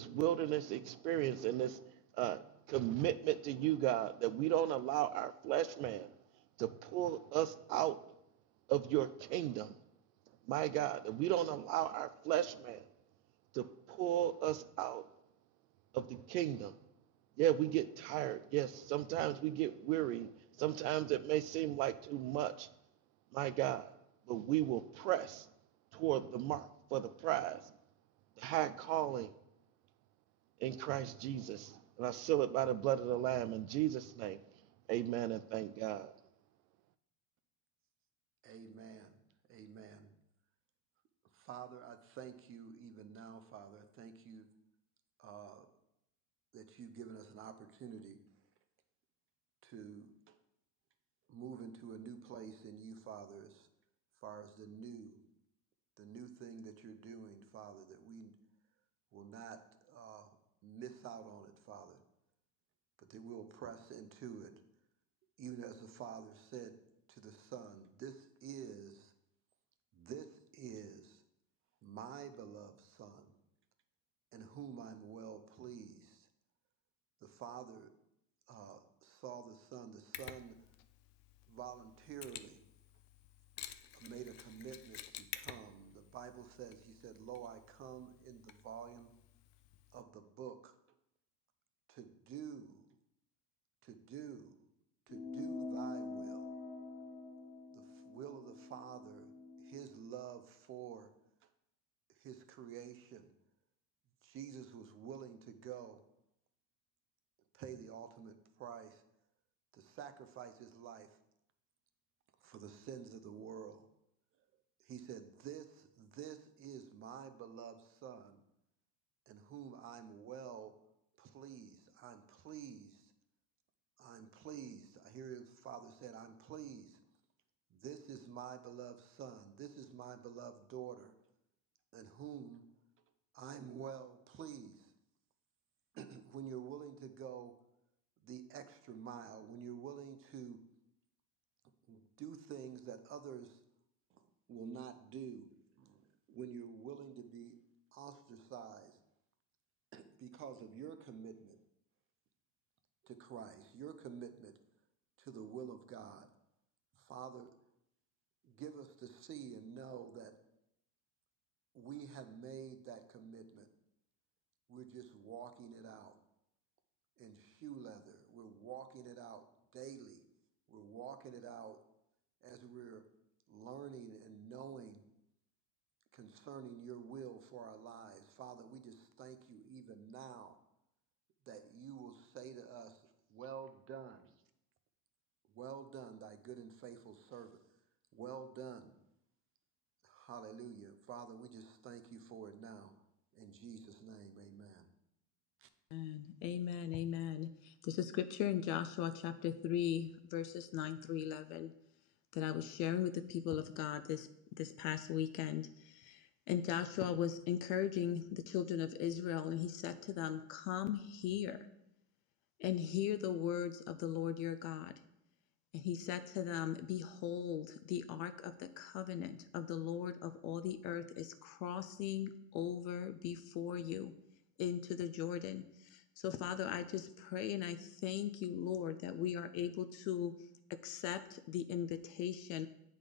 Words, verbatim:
wilderness experience and this uh, commitment to you, God, that we don't allow our flesh man to pull us out of your kingdom. My God, that we don't allow our flesh man to pull us out of the kingdom. Yeah, we get tired. Yes, sometimes we get weary. Sometimes it may seem like too much. My God, but we will press toward the mark for the prize, the high calling in Christ Jesus. And I seal it by the blood of the Lamb in Jesus' name. Amen and thank God. Amen. Amen. Father, I thank you even now, Father. I thank you uh, that you've given us an opportunity to move into a new place in you, Father, as far as the new, the new thing that you're doing, Father, that we will not uh, miss out on it, Father, but that we'll press into it. Even as the Father said to the Son, this is, this is my beloved Son, in whom I'm well pleased. The Father uh, saw the Son. The Son voluntarily made a commitment to come. The Bible says, he said, lo, I come in the volume of the book to do, to do, to do thy will. The will of the Father, his love for his creation. Jesus was willing to go, pay the ultimate price, to sacrifice his life for the sins of the world. He said, this, this is my beloved Son, in whom I'm well pleased. I'm pleased. I'm pleased. I hear his Father said, I'm pleased. This is my beloved Son. This is my beloved daughter, in whom I'm well pleased. When you're willing to go the extra mile, when you're willing to do things that others will not do, when you're willing to be ostracized because of your commitment to Christ, your commitment to the will of God. Father, give us to see and know that we have made that commitment. We're just walking it out in shoe leather. We're walking it out daily. We're walking it out as we're learning and knowing concerning your will for our lives. Father, we just thank you even now that you will say to us, well done. Well done, thy good and faithful servant. Well done. Hallelujah. Father, we just thank you for it now. In Jesus' name, amen. Amen, amen. There's a scripture in Joshua chapter three, verses nine through eleven, that I was sharing with the people of God this, this past weekend. And Joshua was encouraging the children of Israel, and he said to them, come here and hear the words of the Lord your God. And he said to them, behold, the ark of the covenant of the Lord of all the earth is crossing over before you into the Jordan. So, Father, I just pray and I thank you, Lord, that we are able to accept the invitation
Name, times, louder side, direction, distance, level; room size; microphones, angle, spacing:
voice 1, 0.0-1.8 2.2-6.1 6.6-8.0 8.7-9.8 10.5-12.8 13.5-15.1 15.9-16.7 17.4-20.3 20.6-22.7 23.3-23.9 24.3-25.5 25.9-27.7 28.4-29.3 30.6-34.4 34.9-36.1, right 14 dB, 80° right, 0.6 m, -35 dB
voice 2, 38.4-39.2 39.5-40.1 41.3-44.5 45.2-45.7 46.5-48.2 49.6-50.4 51.3-53.7 54.2-55.2 56.0-58.4 59.1-60.4 60.6-62.0 63.0-64.6 65.4-66.8 67.1-69.1 69.9-71.2 71.8-73.4 74.3-76.3 77.2-77.9 78.5-80.6 81.5-82.6 83.9-89.1 89.9-90.8 91.9-92.9 93.8-94.6 95.1-96.5 97.7-99.3 99.6-101.1 102.1-103.3 104.2-106.0 107.5-109.0 109.7-111.2 112.4-113.9 114.8-118.4 119.3-120.8 121.2-123.1 124.0-127.0 127.7-131.1 131.9-132.6 133.3-134.9 135.9-137.5 138.2-140.6 141.9-143.6 144.1-145.5 145.8-147.6 147.9-149.0 149.9-151.6 153.0-154.6 155.2-156.3 157.0-157.5 158.4-160.4 161.7-163.7 164.7-166.2 167.2-169.5 169.7-170.2 170.7-171.8 172.4-173.0 173.5-175.0 176.1-180.6 181.5-184.3 185.5-187.6 188.1-188.9 190.0-192.9 193.3-194.9 195.6-195.7, right 8 dB, 30° right, 0.5 m, -50 dB
Mechanisms, 80.1-90.0, left 12 dB, 85° left, 0.6 m, -53 dB
sound 1, 95.1-99.9, left 3 dB, 70° left, 1.0 m, -46 dB
voice 3, 195.9-201.7 202.3-211.6 212.6-214.9 215.7-224.1 224.6-225.6 225.9-230.3 230.8-232.7, left 10 dB, 45° left, 0.4 m, -38 dB
8.0 x 4.1 x 5.0 m
supercardioid pair, 135°, 47 cm